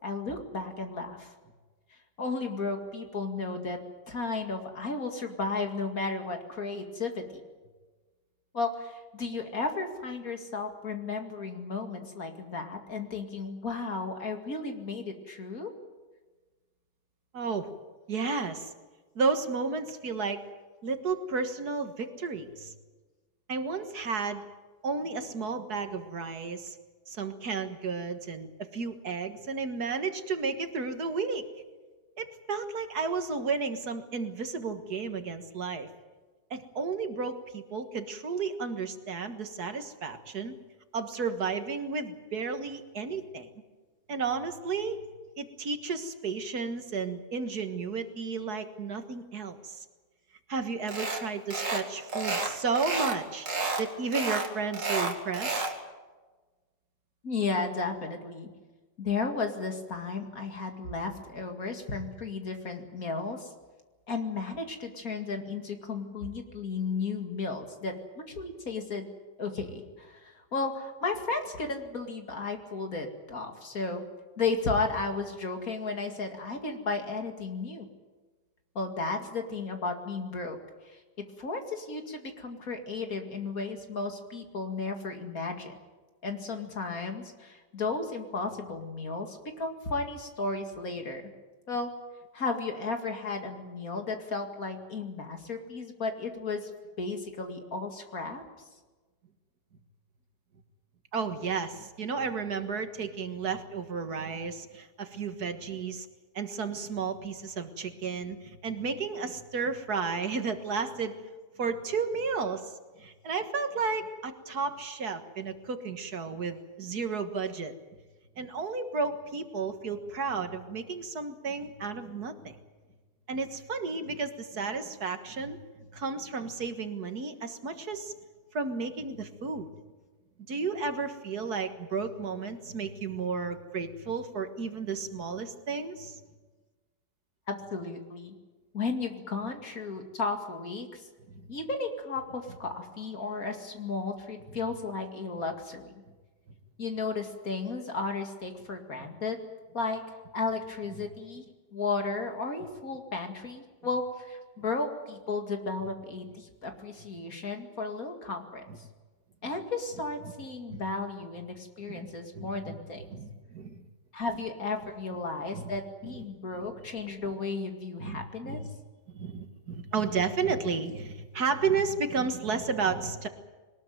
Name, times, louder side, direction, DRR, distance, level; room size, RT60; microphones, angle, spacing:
voice 1, 0.0-1.3 1.9-3.8 4.1-7.2 8.5-15.7 57.2-58.5 59.0-63.5 64.1-69.1 69.4-74.0 74.4-77.9 78.7-80.6 80.8-85.8 86.2-91.2 91.7-91.9 92.3-96.7 97.0-98.4 137.5-138.3 138.7-141.1 141.5-146.0 146.8-149.4 149.7-150.0 150.3-151.4 151.7-158.6 159.4-163.0 164.1-168.6, left 3 dB, 55° left, 5 dB, 2.7 m, -34 dB
voice 2, 17.3-17.7 18.1-18.7 19.2-20.4 20.8-22.7 23.5-24.4 24.8-26.8 27.1-31.5 32.2-35.9 36.5-40.5 40.9-43.5 44.1-45.0 45.4-49.9 50.5-53.5 53.8-55.6 101.1-106.1 106.4-111.2 111.6-112.7 113.0-117.7 118.4-122.6 123.3-125.6 125.9-128.1 128.5-129.7 130.5-136.2 141.3-141.4 160.7-160.8 161.9-162.1 162.4-162.8 163.1-163.8 165.5-165.7 168.0-168.7 169.1-173.3, right 4 dB, 65° right, 8 dB, 2.1 m, -32 dB
sound 1, 50.9-51.2 51.5-51.8 52.1-53.2 53.5-53.8 54.1-55.8, right 3 dB, 45° right, 2.8 m, -30 dB
22.0 x 19.5 x 9.2 m, 1.3 s
omnidirectional pair, 1.8 m